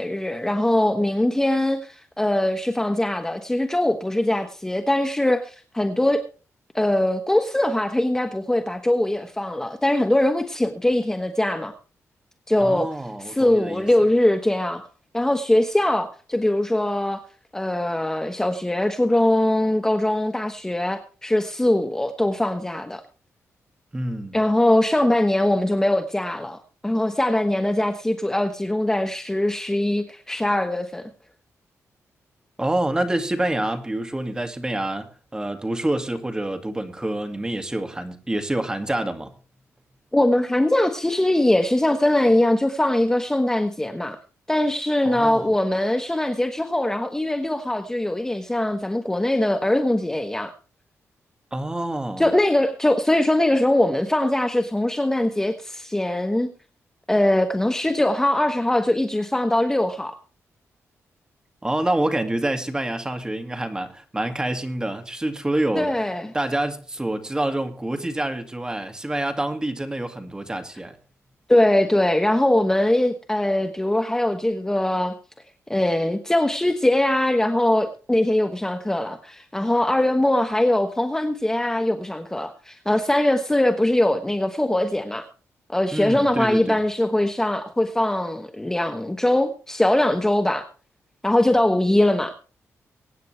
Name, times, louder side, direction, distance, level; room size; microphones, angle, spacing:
voice 1, 0.0-6.2 6.7-11.7 12.5-12.9 13.2-14.9 15.1-17.2 17.5-23.0 24.3-31.0 40.1-44.2 44.5-50.5 52.2-56.5 57.1-60.2 65.7-66.3 71.5-75.1 75.7-85.3 85.7-90.6 91.2-92.3, left 1 dB, 10° left, 1.2 m, -21 dB
voice 2, 12.6-13.8 23.9-24.4 32.6-39.3 45.0-45.5 51.5-52.3 61.6-65.9 66.3-71.0 85.9-86.8, right 1 dB, 15° right, 2.0 m, -27 dB
23.5 x 9.5 x 3.3 m
cardioid pair, 110°, 5 cm